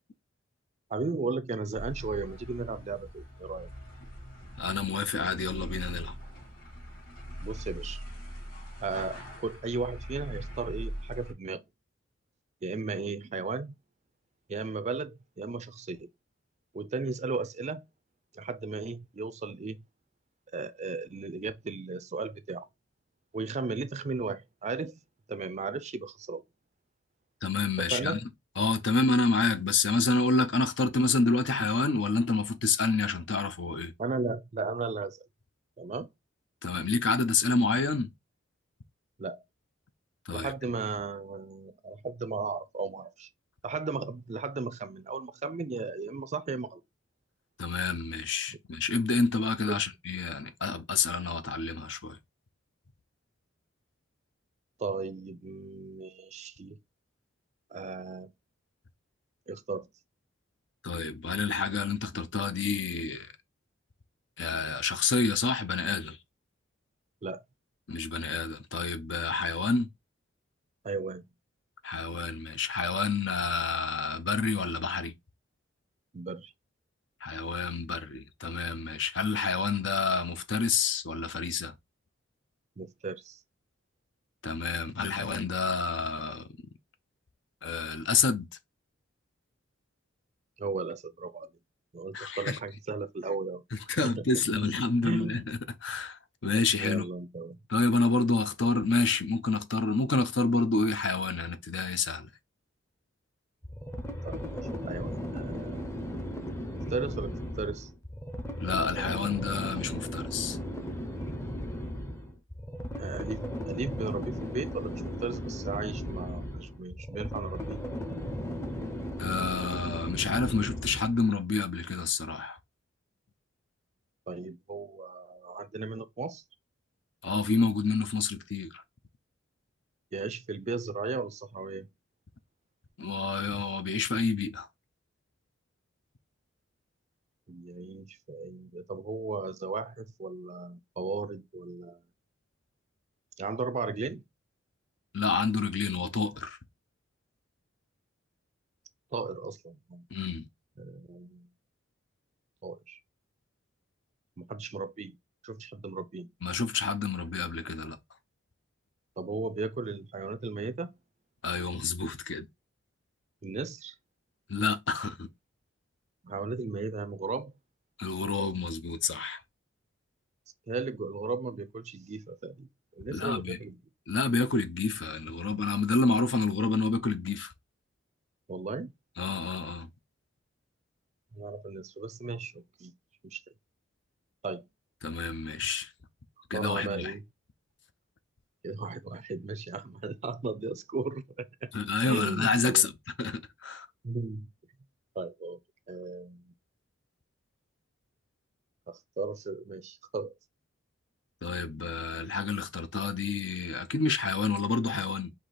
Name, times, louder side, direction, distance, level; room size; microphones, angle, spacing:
voice 1, 0.9-3.7 7.4-8.0 8.8-11.7 12.6-13.7 14.5-16.1 16.7-17.9 18.3-19.8 20.5-22.7 23.3-25.0 25.3-26.4 27.9-28.2 34.0-35.2 35.8-36.1 39.2-39.4 40.3-43.3 43.6-46.8 48.5-48.6 49.7-49.8 54.8-56.8 57.7-58.3 59.5-59.9 67.2-67.4 70.8-71.2 76.1-76.5 82.8-83.4 90.6-91.5 91.9-93.6 94.0-94.2 95.0-95.4 96.8-97.6 104.2-106.0 106.9-107.9 113.0-117.8 124.3-126.4 130.1-131.9 137.5-142.0 143.4-144.2 149.1-150.1 150.8-151.5 152.6-153.0 154.4-155.2 155.4-156.3 159.2-160.9 163.4-164.0 166.2-167.5 170.7-172.7 173.0-173.8 178.5-178.9 181.3-182.9 183.3-183.4 184.4-184.7 186.5-187.2 188.6-191.7 192.1-192.9 194.0-194.5 195.2-195.6 195.9-196.5 198.9-200.3, right 4 dB, 35° right, 0.4 m, -36 dB
sound 1, 1.8-11.3, equal, 45° left, 2.9 m, -42 dB
voice 2, 4.6-6.1 27.4-28.2 28.6-33.9 36.6-38.1 40.3-40.5 47.6-52.2 60.8-63.3 64.4-66.2 67.9-69.9 71.8-75.1 77.2-81.7 84.4-86.5 87.6-88.5 92.1-92.6 93.9-97.0 97.7-102.3 108.6-110.6 119.2-122.6 127.2-128.8 133.0-134.7 145.1-146.6 150.1-150.4 156.4-158.0 161.4-162.5 164.5-165.3 168.0-169.4 173.1-173.6 174.1-177.5 179.2-179.9 185.0-185.9 186.5-187.1 191.7-192.9 193.2-193.9 201.4-205.3, left 4 dB, 65° left, 0.6 m, -29 dB
sound 2, 103.6-121.3, equal, 15° left, 0.6 m, -36 dB
4.8 x 2.8 x 3.9 m
head